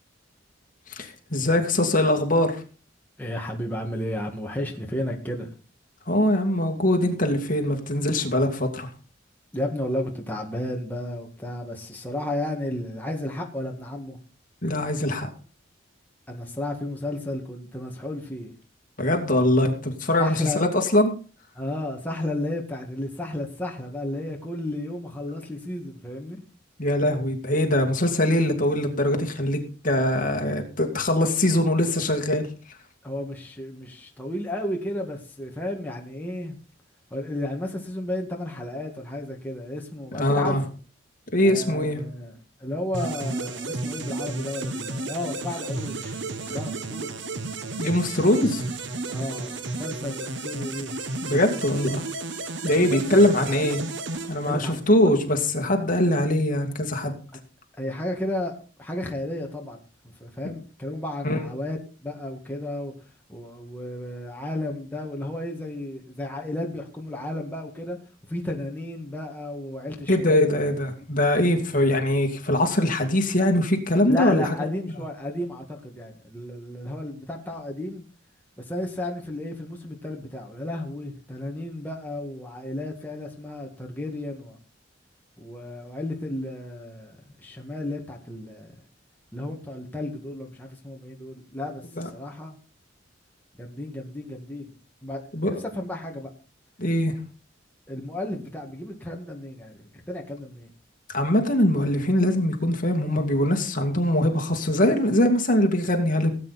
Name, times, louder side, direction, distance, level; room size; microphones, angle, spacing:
voice 1, 0.9-2.6 6.1-8.9 14.6-15.3 19.0-21.2 26.8-32.5 40.1-40.6 41.3-42.0 46.5-46.6 47.8-48.6 51.2-52.0 52.6-53.8 54.3-57.1 61.2-61.5 70.1-74.5 92.0-92.1 95.3-95.6 96.8-97.1 101.1-106.3, left 1 dB, 45° left, 2.3 m, -22 dB
voice 2, 3.2-5.5 9.5-14.2 16.3-18.5 20.2-20.6 21.6-26.4 33.0-36.6 37.1-40.6 41.4-47.2 49.1-50.9 52.9-53.7 54.4-55.1 55.8-55.9 57.8-59.8 60.2-62.9 63.3-68.0 68.3-70.6 71.0-71.1 74.1-78.0 78.6-84.6 85.4-88.7 89.3-92.6 93.6-94.7 95.0-96.3 97.9-100.7, left 1 dB, 10° left, 1.8 m, -33 dB
sound 1, 42.9-55.0, right 2 dB, 65° right, 1.1 m, -33 dB
18.0 x 8.8 x 4.2 m
head